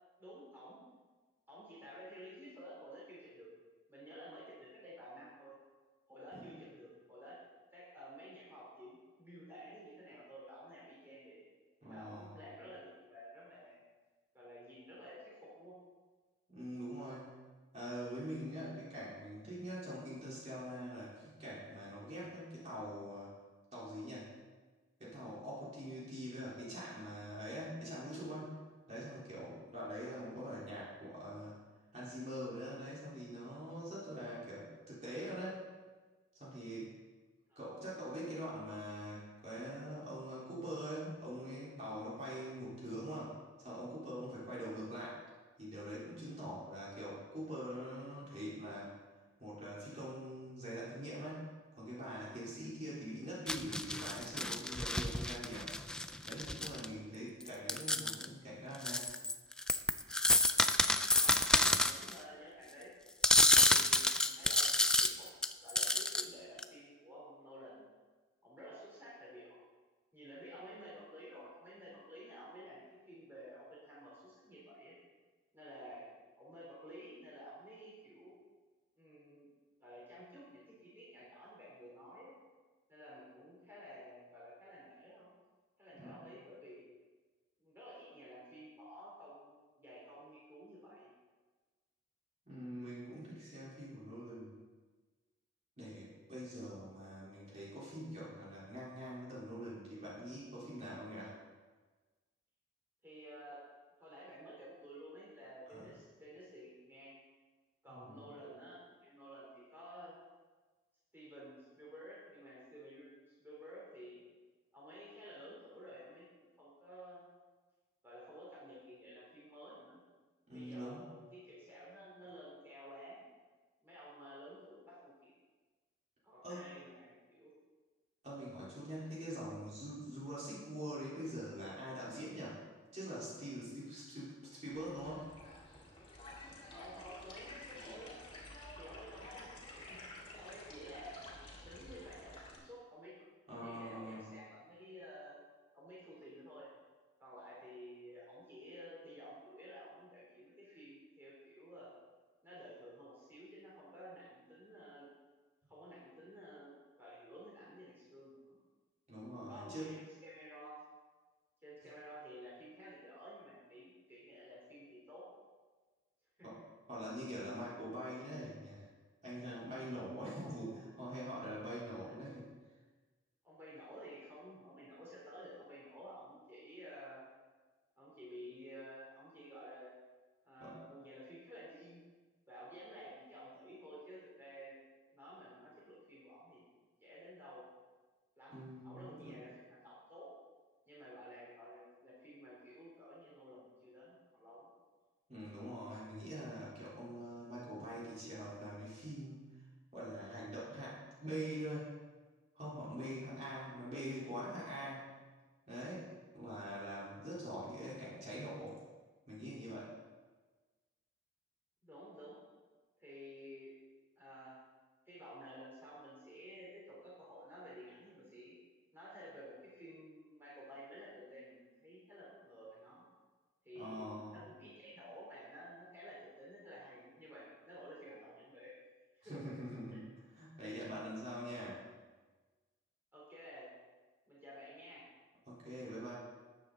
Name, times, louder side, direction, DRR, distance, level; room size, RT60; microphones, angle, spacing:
voice 1, 0.2-0.8 1.5-3.5 3.9-5.6 6.1-7.4 7.7-8.9 9.2-11.4 11.8-13.8 14.3-15.8 30.0-30.3 37.5-37.8 61.1-62.9 63.6-65.3 65.6-67.9 68.4-69.4 70.1-75.0 75.5-76.1 76.4-78.4 79.0-79.5 79.8-82.3 82.9-85.3 85.8-86.8 87.6-91.1 103.0-103.6 104.0-107.2 107.8-110.2 111.1-113.1 113.4-114.2 114.7-116.3 116.6-117.3 118.0-120.0 120.5-123.2 123.8-125.3 126.2-127.5 136.7-138.2 138.8-140.0 140.4-141.2 141.6-143.2 143.6-145.4 145.7-146.7 147.2-151.9 152.4-155.1 155.7-158.6 159.5-160.8 161.6-165.3 166.4-166.5 170.2-171.0 172.0-172.4 173.4-177.2 178.0-179.9 180.4-182.0 182.5-184.8 185.1-186.7 187.0-187.6 188.4-190.3 190.9-194.7 203.7-203.8 211.8-212.4 213.0-213.7 214.2-214.6 215.1-218.6 218.9-223.0 223.6-228.7 229.2-229.4 233.1-233.7 234.3-235.0, equal, 10° right, -7 dB, 3.6 m, -53 dB
voice 2, 11.8-12.5 16.5-17.3 17.7-23.3 23.7-24.3 25.0-31.6 31.9-35.6 36.3-36.9 37.6-45.3 45.6-48.9 49.4-55.7 56.2-59.1 85.9-86.2 92.5-94.5 95.8-101.4 105.7-105.9 107.9-108.3 120.5-121.0 126.4-126.7 128.2-132.6 132.9-135.3 143.5-144.3 159.1-160.0 166.4-166.6 166.9-168.9 169.2-172.5 180.6-180.8 188.5-189.4 195.3-199.5 199.9-201.9 202.5-205.1 205.7-208.8 209.3-209.9 223.7-224.4 229.2-231.8 235.5-236.1, equal, 35° right, -7 dB, 3.9 m, -44 dB
sound 1, 53.5-56.9 57.4-58.3 58.7-62.1 63.2-66.2 66.6-66.7, left 2 dB, 5° left, 0.3 m, -29 dB
sound 2, 134.7-142.5, left 2 dB, 25° left, 3.2 m, -52 dB
14.5 x 9.8 x 4.0 m, 1.3 s
head